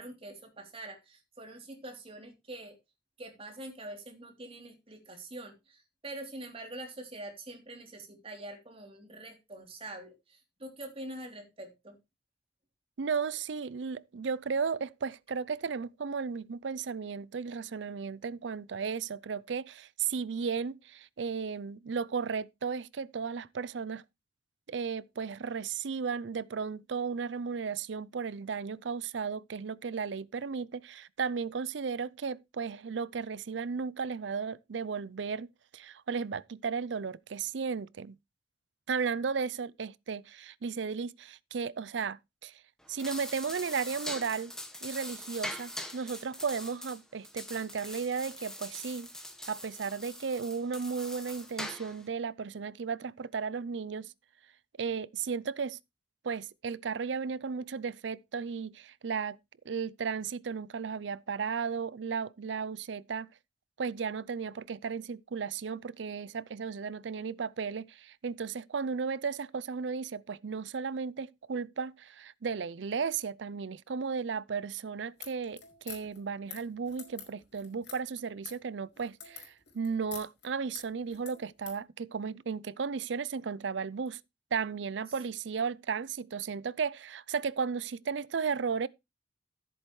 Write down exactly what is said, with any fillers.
que eso pasara. Fueron situaciones que, que pasan que a veces no tienen explicación, pero sin embargo la sociedad siempre necesita hallar como un responsable. ¿Tú qué opinas al respecto? No, sí, l- yo creo, es, pues creo que tenemos como el mismo pensamiento y razonamiento en cuanto a eso. Creo que si bien em, lo correcto es que todas las personas eh, pues reciban de pronto una remuneración por el daño causado, que es lo que la ley permite, también considero que pues lo que reciban nunca les va a do- devolver o les va a quitar el dolor que sienten. Hablando de eso, este, Licedelis, que, o sea, si nos metemos en el área moral y religiosa, nosotros podemos ah, este, plantear la idea de que, pues sí, a pesar de que hubo una muy buena intención de la persona que iba a transportar a los niños, eh, siento que es, pues el carro ya venía con muchos defectos y la, el tránsito nunca los había parado, la, la buseta pues ya no tenía por qué estar en circulación porque esa, esa buseta no tenía ni papeles. Entonces cuando uno ve todas esas cosas uno dice, pues no solamente es culpa de la iglesia, también es como de la persona que, que maneja el bus y que prestó el bus para su servicio, que no, pues, no avisó ni dijo lo que estaba, que cómo, en qué condiciones se encontraba el bus. También la policía o el tránsito. Siento que, o sea, que cuando existen estos errores,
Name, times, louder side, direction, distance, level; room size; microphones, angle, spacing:
voice 1, 0.0-2.8 3.2-12.0, right 1 dB, 30° right, 3.2 m, -45 dB
voice 2, 13.0-24.0 24.7-35.5 35.7-38.2 38.9-42.6 42.9-44.5 44.8-49.1 49.5-54.1 54.8-55.8 56.2-59.4 59.7-63.3 63.8-84.2 84.5-88.9, right 5 dB, 75° right, 0.5 m, -35 dB
sound 1, 42.8-52.1, left 1 dB, 5° left, 1.7 m, -42 dB
Mogalyn Sequencer Rebuilt, 75.1-81.8, left 8 dB, 70° left, 4.8 m, -47 dB
14.0 x 7.9 x 3.2 m
head